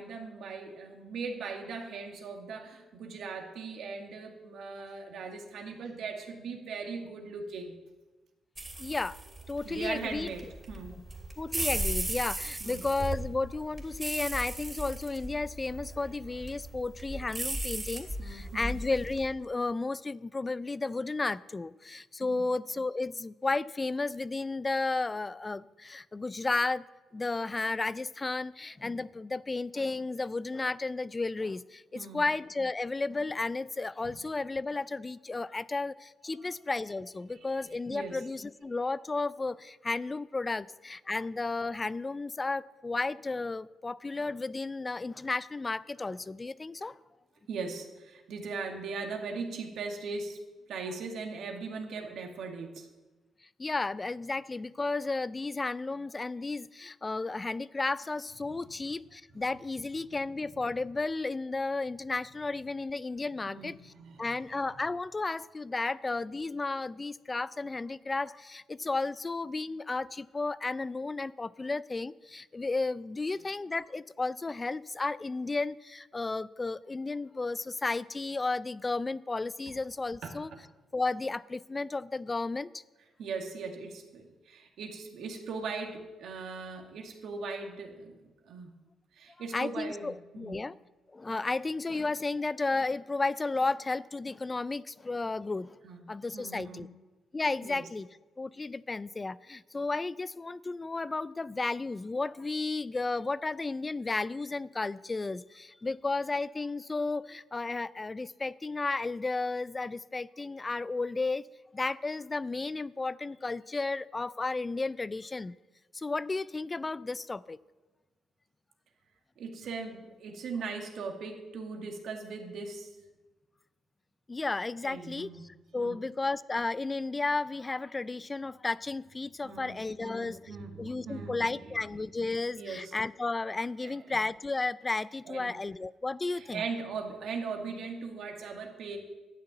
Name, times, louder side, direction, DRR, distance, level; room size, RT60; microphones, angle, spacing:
voice 1, 0.0-7.8 9.6-11.0 12.6-12.8 18.2-18.8 22.2-22.5 31.9-32.2 34.0-34.1 37.3-38.2 47.5-50.4 50.7-52.9 58.4-58.6 63.5-64.4 80.2-80.6 83.2-88.7 89.1-90.6 95.8-96.0 96.3-96.9 97.6-97.9 119.4-123.0 124.8-125.5 125.8-126.0 129.4-131.5 132.5-132.9 133.8-134.2 135.3-135.6 136.3-139.0, right 4 dB, 70° right, 3 dB, 2.1 m, -39 dB
spinning racecar wheels, 8.6-19.3, right 1 dB, 20° right, 2.7 m, -37 dB
voice 2, 8.8-9.2 9.5-10.3 11.4-26.8 27.1-47.0 53.6-63.9 64.2-80.5 80.9-82.8 89.5-90.8 91.1-95.8 96.1-96.9 97.3-98.1 98.4-111.4 111.7-115.6 115.9-117.6 124.3-136.6, left 3 dB, 25° left, 18 dB, 0.3 m, -33 dB
12.0 x 6.7 x 9.1 m, 1.2 s
cardioid pair, 90°, 0 cm